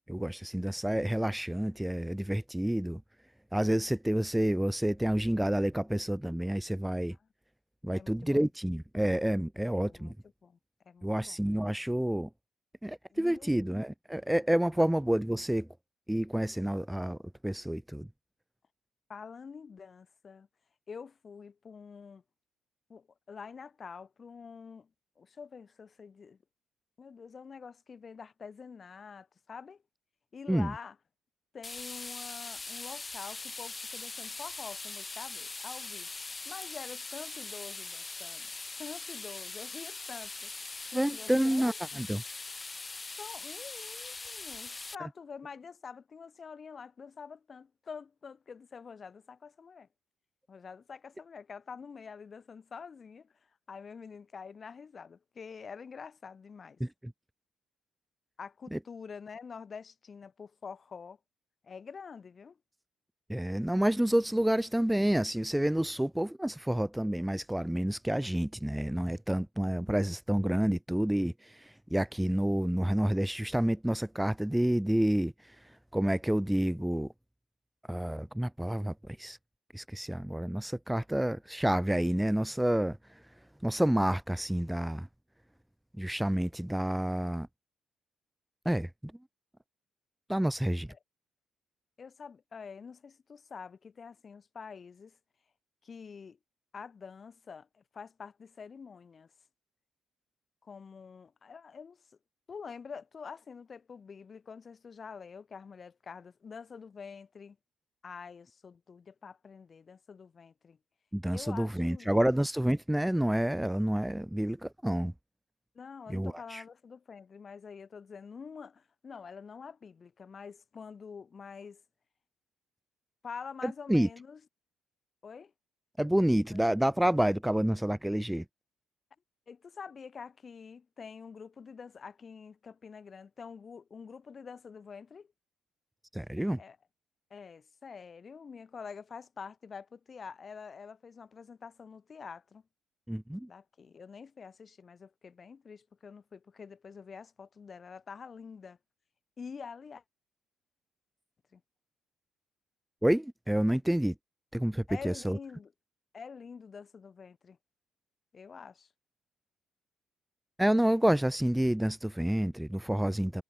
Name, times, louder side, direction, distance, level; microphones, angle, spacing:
voice 1, 0.1-3.0 3.5-7.2 7.8-10.1 11.0-12.3 12.8-15.7 16.1-18.1 30.5-30.7 40.9-42.2 56.8-56.9 58.7-58.8 63.3-75.6 75.9-77.1 77.9-79.4 79.7-83.0 83.6-85.1 86.0-87.5 88.7-89.1 90.3-90.9 111.1-115.1 116.1-116.6 123.6-124.1 126.0-128.4 136.1-136.6 143.1-143.5 153.0-154.1 154.5-155.4 160.6-163.4, right 1 dB, 5° right, 0.6 m, -29 dB
voice 2, 7.9-8.4 9.7-10.1 10.4-10.6 10.9-11.4 13.1-13.6 19.1-20.5 20.9-22.2 22.9-24.9 25.2-26.4 27.0-29.8 30.3-31.0 31.5-38.5 38.8-41.8 43.2-49.9 50.5-53.3 53.7-56.8 58.4-61.2 61.6-62.6 90.9-91.0 92.0-95.2 95.8-96.4 96.7-99.3 100.6-102.0 102.5-107.6 108.0-110.8 111.3-112.2 115.7-121.8 123.2-124.4 125.2-125.5 126.5-126.6 129.5-135.3 136.6-136.8 137.3-142.6 143.5-148.8 149.4-150.0 151.5-151.6 154.9-155.7 156.1-157.6 158.3-158.9, left 6 dB, 40° left, 2.3 m, -47 dB
sound 1, 31.6-45.0, left 3 dB, 25° left, 1.1 m, -41 dB
cardioid pair, 90°, 0 cm